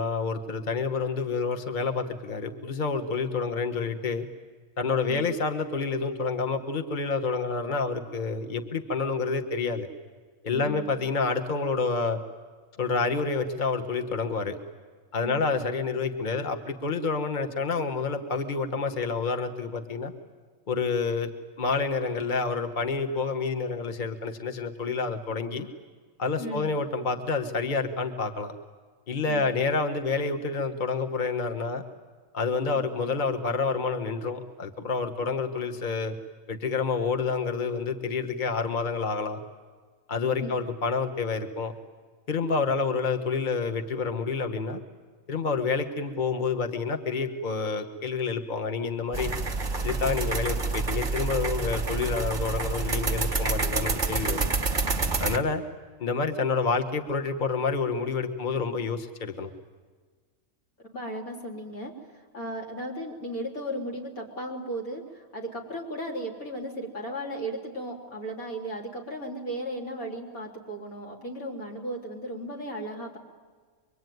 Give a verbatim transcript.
அ ஒருத்தர் தனிநபர் வந்து இவ்வளோ வருஷம் வேலை பார்த்துட்டு இருக்காரு. புதுசா ஒரு தொழில் தொடங்குறேன்னு சொல்லிட்டு, தன்னோட வேலை சார்ந்த தொழில் எதுவும் தொடங்காம, புது தொழிலா தொடங்குனாருன்னா, அவருக்கு எப்படி பண்ணணுங்கிறதே தெரியாது. எல்லாமே பார்த்தீங்கன்னா, அடுத்தவங்களோட சொல்ற அறிவுரைய வச்சு தான் அவர் தொழில் தொடங்குவாரு. அதனால அத சரியா நிர்வகிக்க முடியாது. அப்படி தொழில் தொடங்கணும்னு நெனைச்சாங்கன்னா, அவங்க முதல்ல பகுதி ஓட்டமா செய்யலாம். உதாரணத்துக்கு பார்த்தீங்கன்னா, ஒரு மாலை நேரங்கள்ல அவரோட பணி போக மீதி நேரங்கள்ல செய்றதுக்கான சின்ன சின்ன தொழிலா அத தொடங்கி, அதில ம். சோதனை ஓட்டம் பார்த்துட்டு அது சரியா இருக்கான்னு பார்க்கலாம். இல்ல நேரா வந்து வேலைய விட்டுட்டு நான் தொடங்க போறேன்னாருன்னா, அது வந்து அவருக்கு முதல்ல அவருக்கு வர்ற வருமானம் நின்றும். அதுக்கப்புறம் அவர் தொடங்குற தொழில் ச வெற்றிகரமா ஓடுதாங்கிறது வந்து தெரியறதுக்கே ஆறு மாதங்கள் ஆகலாம். அதுவரைக்கும் ம். அவருக்கு பணம் தேவை இருக்கும். திரும்ப அவரால ஒரு வேள தொழில்ல வெற்றி பெற முடியல அப்டின்னா, திரும்ப அவர் வேலைக்குன்னு போகும்போது பார்த்தீங்கன்னா, பெரிய கொ கேள்விகள் எழுப்புவாங்க. நீங்க இந்த மாரி இதுக்காக நீங்க வேலைய விட்டு போயிட்டீங்க. திரும்பவும் உங்க தொழில தொடங்கணும்னு சொல்லி இங்கேருந்து போ மாட்டீங்களான்னு ஒரு கேள்வி வரும். அதனால இந்த மாரி தன்னோட வாழ்க்கையே புரட்டி போடுற மாரி ஒரு முடிவு எடுக்கும்போது ரொம்ப யோசிச்சு எடுக்கணும். ரொம்ப அழகா சொன்னீங்க. அ அதாவது நீங்க எடுத்த ஒரு முடிவு தப்பாகும்போது, அதுக்கப்புறம் கூட அத எப்படி வந்து சரி பரவால்ல எடுத்துட்டோம், அவ்வளோதான் இது. அதுக்கப்புறம் வந்து வேற என்ன வழின்னு பார்த்து போகணும் அப்படிங்கிற உங்க அனுபவத்த வந்து ரொம்பவே அழகா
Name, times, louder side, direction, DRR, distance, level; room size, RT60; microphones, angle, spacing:
voice 1, 0.0-4.3 4.8-9.9 10.4-12.2 12.8-14.6 15.1-20.1 20.7-21.3 21.6-25.7 26.2-28.5 29.1-31.8 32.3-36.2 36.5-39.4 40.1-41.7 42.3-44.8 45.3-49.3 49.8-54.4 55.2-55.6 56.0-59.5, left 4 dB, 35° left, 5 dB, 1.4 m, -28 dB
voice 2, 10.5-10.9 15.2-15.4 26.4-26.7 29.3-29.5 32.7-32.8 40.4-40.6 60.8-73.2, equal, 90° left, -1 dB, 4.1 m, -36 dB
sound 1, 49.1-55.4, right 3 dB, 20° right, 0.9 m, -28 dB
24.0 x 23.5 x 9.4 m, 1.5 s
omnidirectional pair, 1.5 m